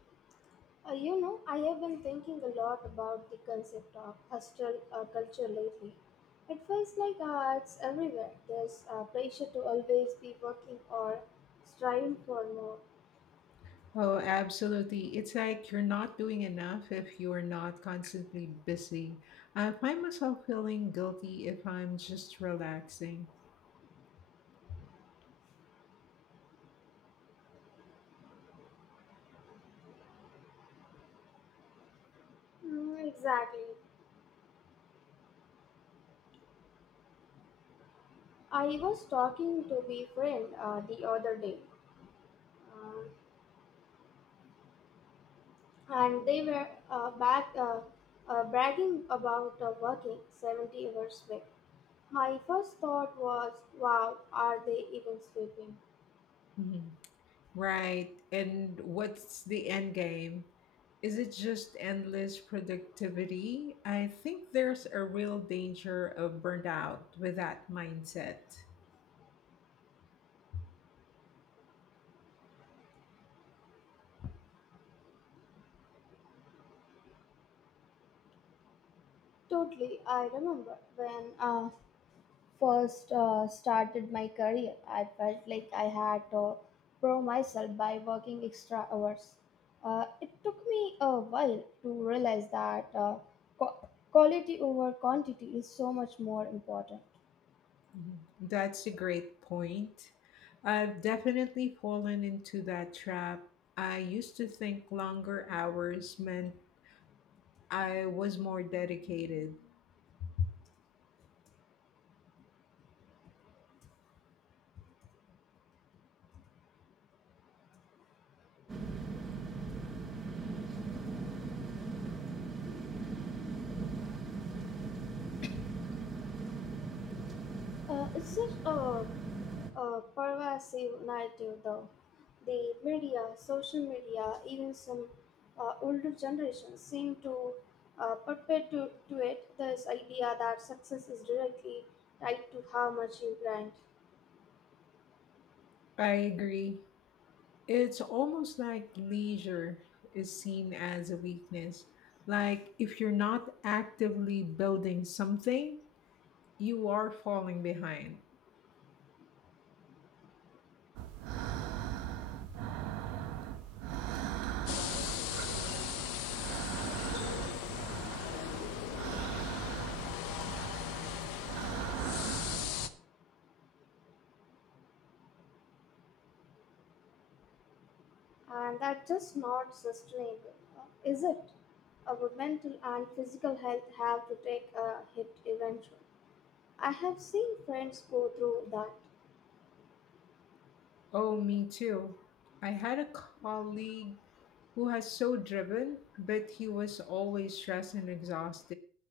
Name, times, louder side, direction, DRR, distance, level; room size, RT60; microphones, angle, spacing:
voice 1, 0.8-3.2 3.5-3.6 4.0-5.9 6.5-11.2 11.8-12.8 32.6-33.7 38.5-41.6 42.7-43.1 45.9-47.8 48.3-50.2 50.4-51.4 52.1-53.5 53.8-55.7 79.5-81.7 82.6-86.5 87.0-89.2 89.8-90.1 90.7-93.2 93.6-93.7 94.1-96.8 127.9-129.1 129.8-131.9 132.5-135.1 135.6-137.5 138.0-140.6 140.9-141.8 142.2-143.7 178.5-180.4 181.0-181.3 182.1-185.8 186.8-188.9, left 9 dB, 40° left, 10 dB, 0.8 m, -34 dB
voice 2, 13.9-23.3 56.6-56.9 57.5-60.4 61.0-68.6 97.9-99.2 99.5-100.1 100.4-103.4 103.8-106.5 107.7-109.6 146.0-146.8 147.7-149.8 150.1-151.8 152.3-155.8 156.6-158.2 191.1-192.1 192.6-194.2 194.8-198.7, left 10 dB, 60° left, 10 dB, 1.7 m, -35 dB
sound 1, 118.7-129.7, right 3 dB, 20° right, 4.2 m, -40 dB
sound 2, 161.0-172.9, right 13 dB, 75° right, 1.2 m, -39 dB
sound 3, 164.7-172.9, left 14 dB, 80° left, 1.0 m, -38 dB
13.0 x 7.4 x 6.3 m, 0.42 s
supercardioid pair, 115°, 0 cm